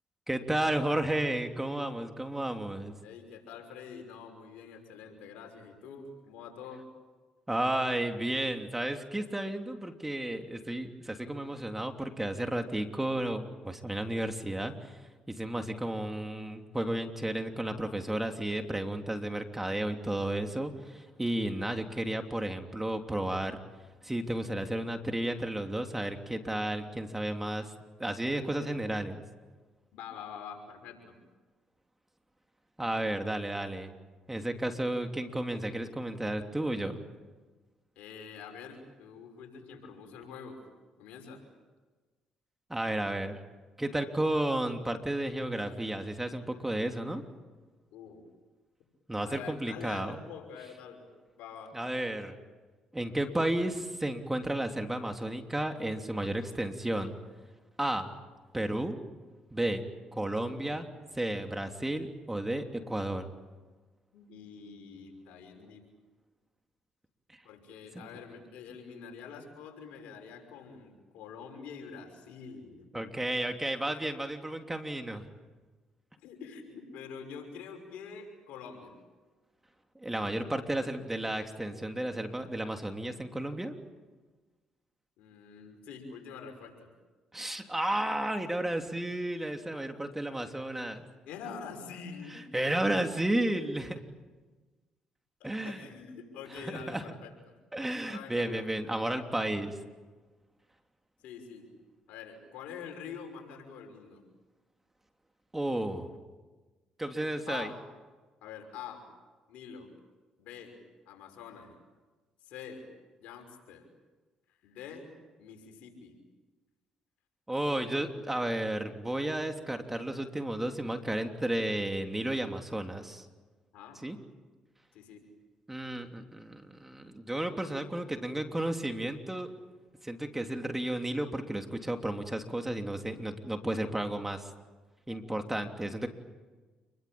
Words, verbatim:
¿Qué tal, Jorge? ¿Cómo vamos? ¿Cómo vamos? Hey, ¿qué tal, Freddy? No, muy bien, excelente, gracias. ¿Y tú? ¿Cómo va todo? Ay, bien. ¿Sabes qué está viendo? Porque estoy, o sea, estoy como emocionado porque hace ratico, pues en la universidad, hicimos así como un juego bien chévere con la profesora, así de preguntas de mercadeo y todo eso. Y nada, yo quería, por ejemplo, probar si te gustaría hacer una trivia entre los dos, a ver qué tal, quién sabe más, así de cosas generales. Va, va, va, va, perfecto. A ver, dale, dale. En ese caso, ¿quién comienza? ¿Quieres comentar tú o yo? Eh, a ver, tú fuiste quien propuso el juego. ¿Comienzas? A ver, a ver. ¿Qué tal con parte de geografía? Si sabes un poco de eso, ¿no? Uh, No va a a ser ver, dale, dale un complicado. poco, a ver, dale. Va, va. A ver, ¿en qué país se encuentra la selva amazónica en su mayor extensión? A, Perú, B, Colombia, C, Brasil o D, Ecuador. Y está bien difícil. Porque, a ver, me eh, eliminaría las otras y me quedaría con Colombia y Brasil. Ok, ok, vas bien, vas bien por buen camino. Pero yo creo que Colombia. ¿La mayor parte de la, sel- de la extensión de la selva de la Amazonía está en Colombia? Mm, sí, última respuesta. ¡Ah! Era Brasil, esa es la mayor parte del Amazonas. Era Brasil. ¡Era Brasil! Ok, dale, perfecto. Una vez Bien, bien, tú. bien. Amor al país. Sí, sí. A ver, ¿cuál es el río más largo del mundo? Oh, ¿qué opciones hay? A. A ver, A. Nilo. B. Amazonas. C. Yangtze. D. Mississippi. Oh, yo, a ver, voy a descartar los últimos dos y me voy a quedar entre Nilo y Amazonas. ¿Sí? ¿Ah? Sí, sí. Mm, mm, mm. Yo, en lo personal, con lo que tengo de conocimiento, siento que es el río Nilo porque lo he escuchado por muchas cosas y no sé, no, no puede ser por algo más importante. Siento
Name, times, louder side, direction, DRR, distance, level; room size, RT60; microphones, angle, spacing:
voice 1, 0.3-2.9 7.5-14.9 15.3-23.6 24.0-27.7 28.0-29.2 32.8-33.9 34.3-37.0 42.7-43.4 43.8-47.2 49.1-50.2 51.7-52.4 52.9-57.1 57.8-58.1 58.5-59.0 59.5-59.9 60.1-60.9 61.1-63.3 67.9-68.1 72.9-75.2 79.9-83.7 87.3-91.0 92.5-94.0 95.4-95.8 96.6-97.0 97.7-99.7 105.5-106.1 107.0-107.7 117.5-123.2 124.0-124.2 125.7-129.5 130.0-134.5 135.1-136.1, right 1 dB, 10° right, 5 dB, 3.1 m, -32 dB
voice 2, 3.0-6.8 29.9-31.2 38.0-40.6 41.0-41.4 47.9-48.2 49.3-51.1 51.4-51.8 64.1-65.9 67.4-72.9 76.2-78.9 85.2-86.9 91.2-92.4 95.4-97.3 98.0-98.7 101.2-101.7 102.1-104.3 107.5-107.7 108.4-109.1 109.5-109.9 110.4-110.8 111.1-111.7 112.4-112.9 113.2-113.9 114.6-115.1 115.4-116.2 123.7-124.0 124.9-125.2 135.1-135.2, left 6 dB, 75° left, 4 dB, 6.0 m, -46 dB
28.5 x 22.5 x 8.8 m, 1.3 s
supercardioid pair, 60°, 2 cm